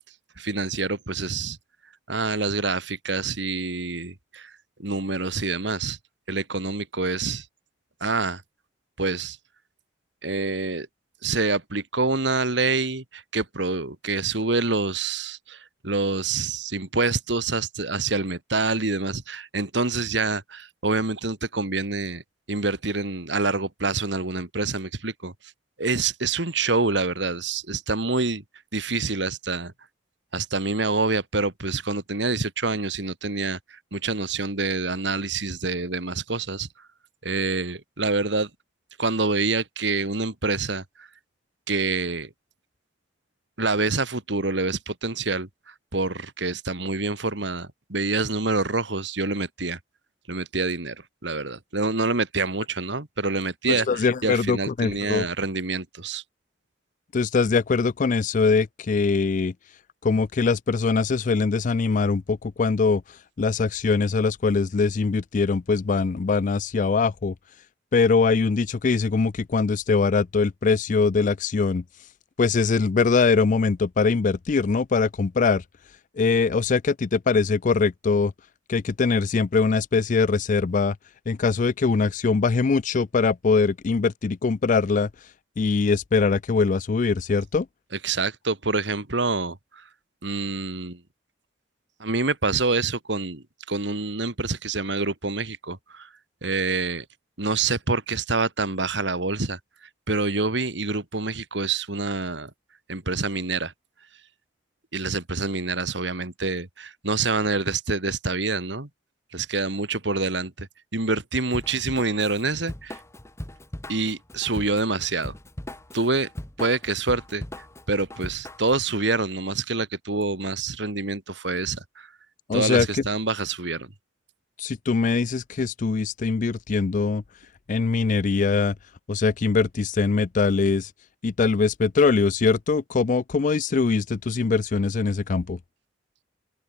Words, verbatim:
Financiero, pues es ah, las gráficas y números y demás. El económico es, ah, pues eh, se aplicó una ley que, pro- que sube los, los impuestos hasta- hacia el metal y demás. Entonces ya obviamente no te conviene invertir en, a largo plazo en alguna empresa, ¿me explico? Es, es un show, la verdad. es- está muy difícil hasta hasta a mí me agobia, pero pues cuando tenía dieciocho años y no tenía mucha noción de análisis de, de más cosas, eh, la verdad, cuando veía que una empresa que la ves a futuro, le ves potencial, porque está muy bien formada, veías números rojos, yo le metía, le metía dinero, la verdad. No, no le metía mucho, ¿no? Pero le ¿Tú metía estás de y al acuerdo final con eso? tenía rendimientos. ¿Tú estás de acuerdo con eso de que como que las personas se suelen desanimar un poco cuando las acciones a las cuales les invirtieron pues van, van hacia abajo? Pero hay un dicho que dice como que cuando esté barato el precio de la acción, pues es el verdadero momento para invertir, ¿no? Para comprar. Eh, o sea que a ti te parece correcto que hay que tener siempre una especie de reserva en caso de que una acción baje mucho para poder invertir y comprarla y esperar a que vuelva a subir, ¿cierto? Exacto, por ejemplo, mm, a mí me pasó eso con, con una empresa que se llama Grupo México. Eh, no sé por qué estaba tan baja la bolsa, pero yo vi y Grupo México es una empresa minera y las empresas mineras obviamente no se van a ir de, este, de esta vida, ¿no? Les queda mucho por delante. Invertí muchísimo dinero en ese y subió demasiado. Tuve, puede que suerte, pero pues todos subieron, nomás que la que tuvo más rendimiento fue esa. O Todas las sea que que estaban bajas subieron. si tú me dices que estuviste invirtiendo en minería, o sea que invertiste en metales y tal vez petróleo, ¿cierto? ¿Cómo, cómo distribuiste tus inversiones en ese campo?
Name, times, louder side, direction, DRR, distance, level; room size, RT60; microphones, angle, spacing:
voice 1, 0.4-1.6 2.1-4.5 4.8-6.0 6.3-7.4 8.0-8.4 9.0-9.4 10.2-10.9 11.2-22.2 22.5-25.3 25.8-28.4 28.7-29.7 30.3-36.7 37.2-38.5 39.0-41.1 41.7-42.3 43.6-49.8 50.3-51.0 51.2-56.2 88.0-89.8 90.2-91.0 92.0-96.1 96.4-97.0 97.4-99.6 100.1-102.5 102.9-103.7 104.9-108.9 109.3-110.7 110.9-113.0 113.9-115.3 115.9-116.3 116.6-117.4 117.9-122.1 122.5-123.9, right 3 dB, 70° right, 2.4 m, -26 dB
voice 2, 53.7-55.3 57.1-59.5 60.0-63.0 63.4-67.3 67.9-71.8 72.4-75.6 76.2-78.3 78.7-81.0 81.3-85.1 85.6-87.7 122.5-122.9 124.6-127.2 127.7-128.8 129.1-130.9 131.2-135.6, left 4 dB, 45° left, 0.4 m, -22 dB
Drum kit / Drum, 111.5-118.8, left 1 dB, 15° left, 1.5 m, -39 dB
open air
head